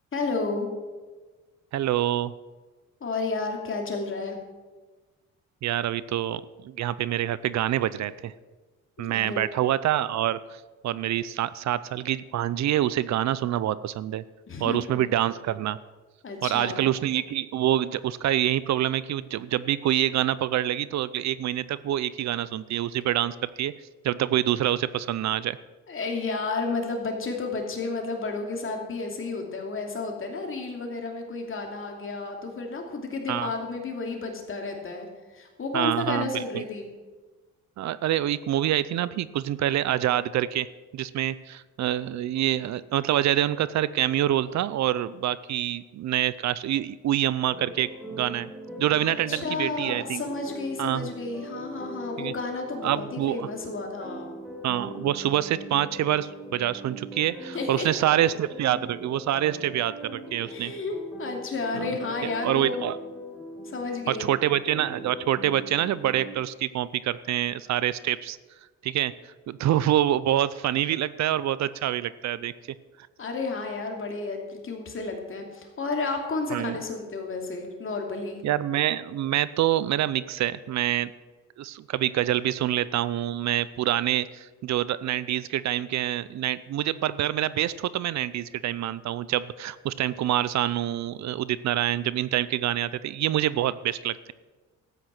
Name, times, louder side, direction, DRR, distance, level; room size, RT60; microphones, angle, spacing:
voice 1, 0.1-0.7 3.0-4.4 9.0-9.5 14.5-15.1 16.2-16.8 25.9-36.9 49.0-54.3 57.5-57.9 60.4-62.8 63.6-64.4 73.2-78.5 78.7-78.8, left 3 dB, 45° left, 2 dB, 2.8 m, -32 dB
voice 2, 1.7-2.3 5.6-8.3 9.0-10.4 10.8-14.2 14.6-15.8 16.4-23.7 24.0-25.6 33.3-33.5 35.7-36.6 37.8-40.7 40.9-48.5 48.8-50.2 50.8-51.1 52.2-52.3 52.8-53.5 54.6-60.7 61.7-61.9 62.2-63.0 64.1-68.4 68.8-69.1 69.5-72.5 76.5-76.8 78.4-81.1 81.6-94.3, right 12 dB, 65° right, 17 dB, 0.6 m, -26 dB
sound 1, 47.5-66.3, equal, ahead, 4.1 m, -41 dB
13.0 x 9.1 x 6.0 m, 1.3 s
cardioid pair, 90°, 30 cm